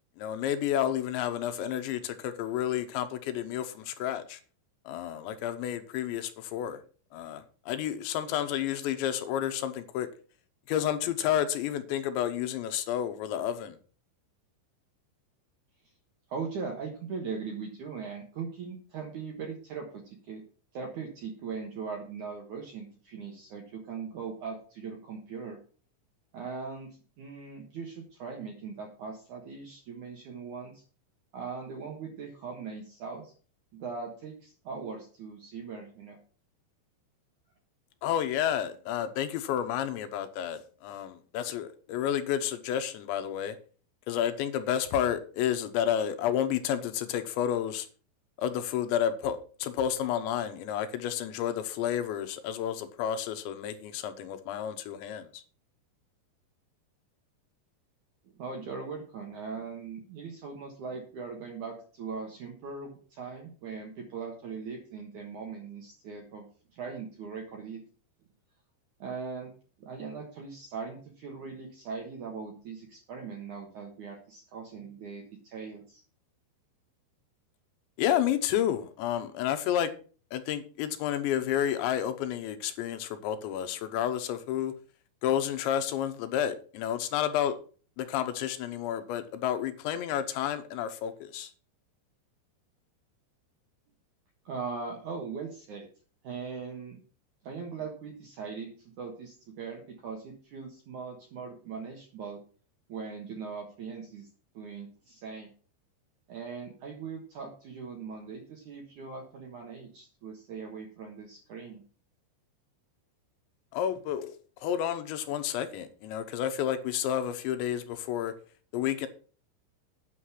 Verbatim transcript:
You know, maybe I'll even have enough energy to cook a really complicated meal from scratch, uh, like I've made previous before. Uh, I do sometimes I usually just order something quick because I'm too tired to even think about using the stove or the oven. Oh yeah, I completely agree with you. And cooking can be very therapeutic. Therapeutic when you are not rushing to finish, so you can go back to your computer. And mm, you should try making that pasta dish you mentioned once, and the one with the homemade sauce that takes hours to simmer. You know. Oh yeah, uh, thank you for reminding me about that. Um, that's a, a really good suggestion, by the way, because I think the best part is that I, I won't be tempted to take photos of the food that I po- to post them online. You know, I could just enjoy the flavors as well as the process of making something with my own two hands. Oh, you're welcome. And it is almost like we are going back to a simpler time when people actually lived in the moment instead of trying to record it. And I am actually starting to feel really excited about this experiment now that we are discussing the details. Yeah, me too. Um, and I feel like I think it's going to be a very eye-opening experience for both of us, regardless of who goes and tries to win the bet. You know, it's not about the competition anymore, but about reclaiming our time and our focus. Uh, oh, well said. And I am glad we decided to do this together because it feels much more manageable when you know a friend is doing the same. And I will talk to you on Monday to see if you actually manage to stay away from the screen. Oh, but hold on just one second, you know, because I feel like we still have a few days before the weekend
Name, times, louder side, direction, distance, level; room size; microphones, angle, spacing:
voice 1, 0.2-4.4 4.9-6.8 7.1-10.1 10.7-13.8 38.0-43.6 44.1-47.9 48.4-55.4 78.0-79.9 80.3-84.7 85.2-87.5 88.0-91.5 113.7-114.3 114.6-118.3 118.7-119.1, left 10 dB, 80° left, 3.1 m, -30 dB
voice 2, 16.3-20.4 20.7-25.6 26.3-26.9 27.2-30.8 31.3-33.3 33.7-36.2 58.3-66.5 66.7-67.8 69.0-69.5 69.8-76.0 94.5-95.9 96.2-97.0 97.4-102.4 102.9-104.3 104.5-105.5 106.3-111.8, right 5 dB, 65° right, 2.0 m, -40 dB
9.3 x 6.4 x 5.7 m
omnidirectional pair, 5.3 m